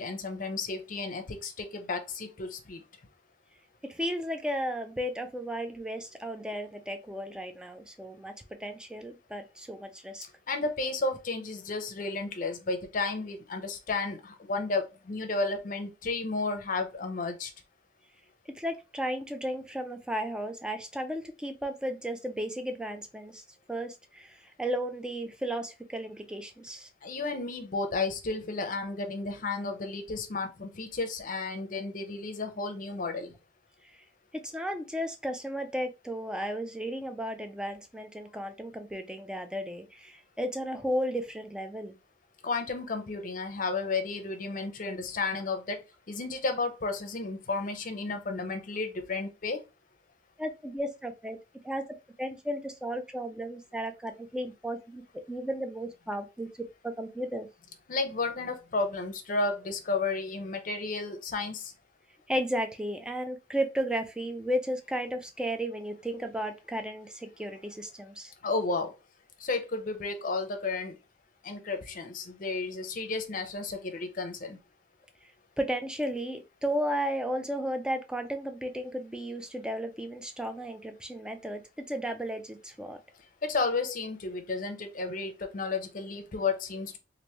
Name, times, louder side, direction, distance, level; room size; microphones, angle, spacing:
voice 1, 0.0-2.8 10.5-17.5 27.0-33.3 42.4-45.8 46.1-49.6 57.9-61.7 68.4-68.9 69.4-71.0 71.4-74.6 83.4-87.0, left 3 dB, 45° left, 0.6 m, -32 dB
voice 2, 3.9-8.3 8.6-10.3 18.5-26.9 33.8-34.0 34.3-42.0 50.4-51.4 51.6-55.0 55.3-56.5 56.8-57.5 62.3-68.3 75.2-75.3 75.6-83.0, equal, 5° right, 0.4 m, -34 dB
3.3 x 2.5 x 2.9 m
head